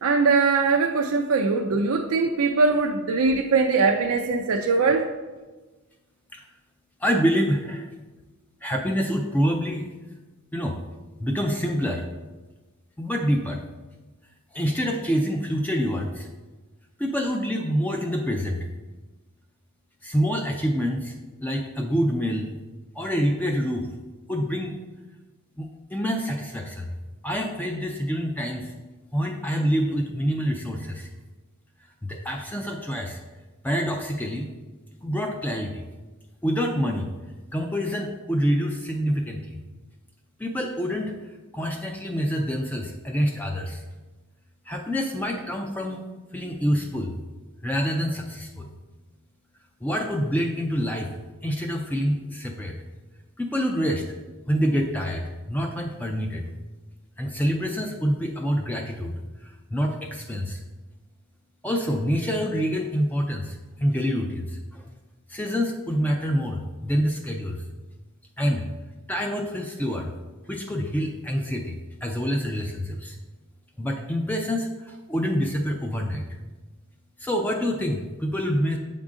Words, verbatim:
And uh, I have a question for you. Do you think people would redefine the happiness in such a world? I believe happiness would probably, you know, become simpler but deeper. Instead of chasing future rewards, people would live more in the present. Small achievements like a good meal or a repaired roof would bring immense satisfaction. I have felt this during times when I have lived with minimal resources. The absence of choice, paradoxically, brought clarity. Without money, comparison would reduce significantly. People wouldn't constantly measure themselves against others. Happiness might come from feeling useful rather than successful. What would blend into life instead of feeling separate? People would rest when they get tired, not when permitted. And celebrations would be about gratitude, not expense. Also, nature would regain importance in daily routines. Seasons would matter more than the schedules. And time would feel slower, which could heal anxiety as well as relationships. But impatience wouldn't disappear overnight. So, what do you think people would miss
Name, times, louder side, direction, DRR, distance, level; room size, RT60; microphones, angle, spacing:
voice 1, 0.0-5.1, right 4 dB, 80° right, 3 dB, 0.4 m, -21 dB
voice 2, 7.0-7.9 8.6-9.9 10.5-10.8 11.2-12.0 13.0-13.6 14.5-16.3 17.0-18.7 20.0-21.2 21.4-22.5 23.0-23.9 24.3-24.8 25.6-26.9 27.2-28.7 29.1-31.1 32.0-33.2 33.6-34.5 35.0-35.8 36.4-37.1 37.5-39.6 40.4-41.1 41.5-43.8 44.7-46.1 46.3-47.1 47.6-48.7 49.8-51.1 51.4-52.8 53.4-54.0 54.5-56.5 57.2-59.1 59.4-60.6 61.6-65.0 65.3-67.6 68.4-68.7 69.1-70.1 70.5-73.2 73.8-76.2 77.2-78.8, equal, 10° left, 2 dB, 0.3 m, -26 dB
7.1 x 3.8 x 3.7 m, 1.2 s
head